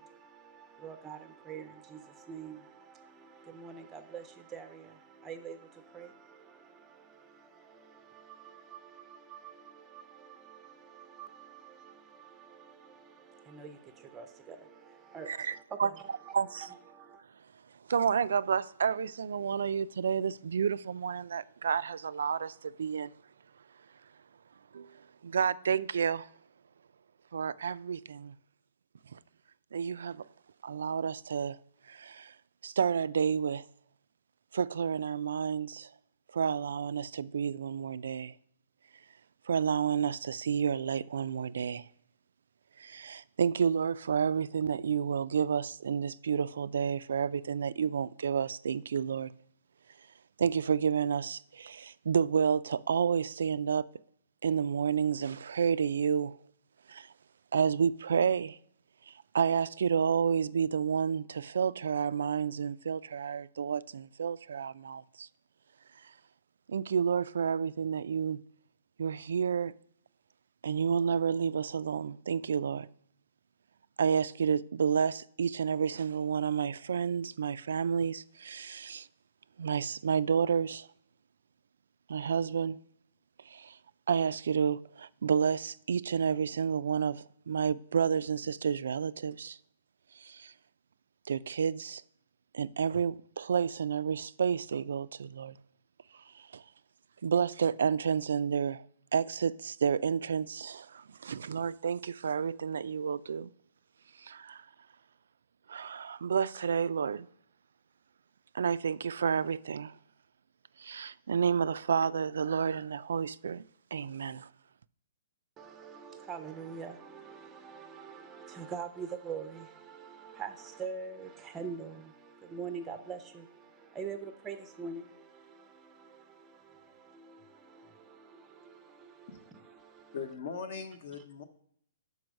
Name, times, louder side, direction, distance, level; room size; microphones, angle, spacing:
voice 1, 0.0-16.3 16.7-17.2 115.6-130.2, right 6 dB, 15° right, 0.5 m, -45 dB
voice 2, 15.3-15.9 16.3-16.7 17.9-23.1 24.7-26.3 27.3-28.4 29.1-29.2 29.7-30.3 30.6-31.6 31.9-32.3 32.6-33.7 34.5-35.9 36.3-38.3 39.5-41.9 42.8-49.3 50.4-53.9 54.4-56.4 56.9-57.1 57.5-58.6 59.1-65.3 66.7-68.4 69.0-69.7 70.6-72.9 74.0-79.1 79.6-80.9 82.1-82.8 83.5-83.8 84.1-89.6 90.2-90.5 91.3-92.0 92.5-95.6 96.3-96.6 97.2-98.8 99.1-103.5 104.2-104.7 105.7-107.3 108.5-110.0 110.8-113.6 113.9-114.5, right 7 dB, 75° right, 0.3 m, -30 dB
voice 3, 130.1-131.4, left 6 dB, 55° left, 0.8 m, -40 dB
5.3 x 4.6 x 6.3 m
hypercardioid pair, 165°, 0 cm